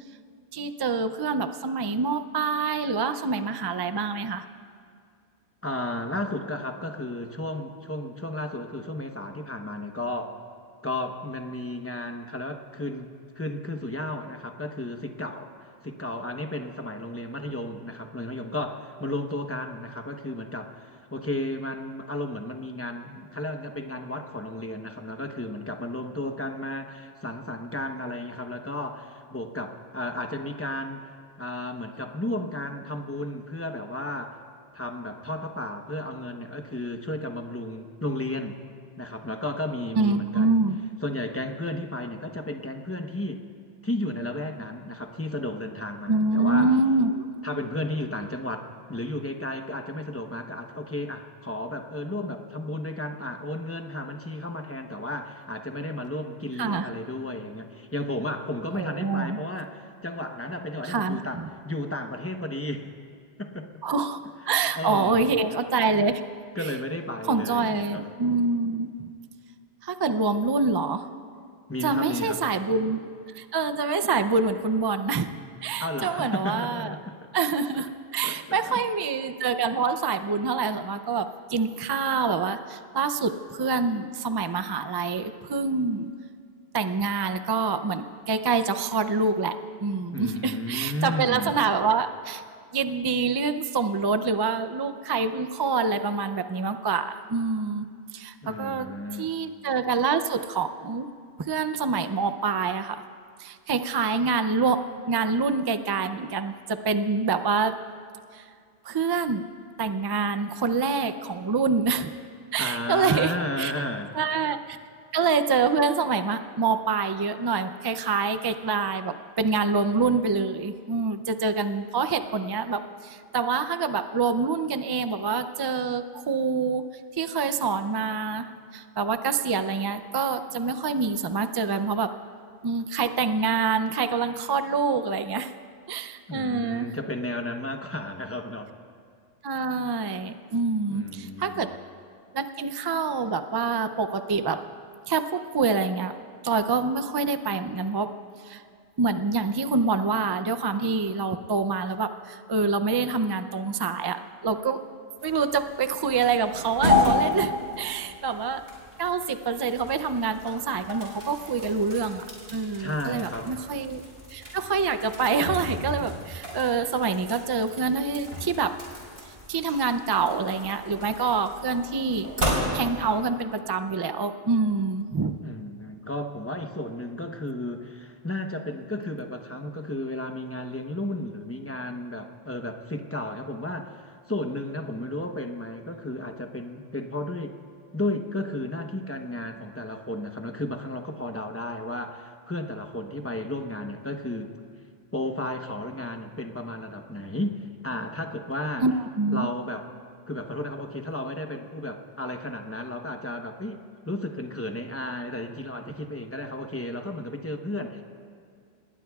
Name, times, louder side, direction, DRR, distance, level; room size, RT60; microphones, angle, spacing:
voice 1, 0.5-4.4 40.0-40.8 46.1-47.3 56.6-56.9 58.8-59.4 60.8-61.5 63.8-64.2 64.5-66.2 67.3-68.9 69.8-71.1 71.8-73.0 73.3-75.3 75.6-76.9 77.3-86.1 86.7-89.5 89.8-92.4 92.7-97.9 98.1-98.9 99.2-101.1 101.4-103.0 103.4-104.8 105.1-107.7 108.3-108.4 108.8-109.5 109.8-112.1 112.5-113.7 114.1-114.8 115.1-126.8 127.2-132.1 132.6-135.5 135.9-136.9 139.4-141.7 142.3-144.6 145.1-146.1 146.4-148.1 148.4-148.6 149.0-154.8 155.2-158.6 159.0-162.2 162.5-164.0 164.3-168.7 169.5-175.3 198.8-199.5, right 4 dB, 35° right, 10 dB, 0.4 m, -26 dB
voice 2, 5.6-10.3 10.8-13.1 13.4-31.1 31.4-34.4 34.7-38.6 39.0-40.6 41.0-43.4 43.8-46.8 47.4-62.9 63.4-63.7 64.4-65.3 66.5-68.1 71.7-72.4 75.8-77.0 77.8-77.9 78.2-78.8 90.1-91.6 98.4-99.3 112.6-114.1 136.3-138.7 140.9-141.6 162.8-163.5 175.4-187.5 187.9-194.5 195.1-198.8 199.3-199.9 200.3-208.0, left 1 dB, 15° left, 5 dB, 0.8 m, -33 dB
sound 1, 155.2-173.2, left 2 dB, 65° right, 4.6 m, -32 dB
27.5 x 20.0 x 2.4 m, 2.2 s
omnidirectional pair, 1.1 m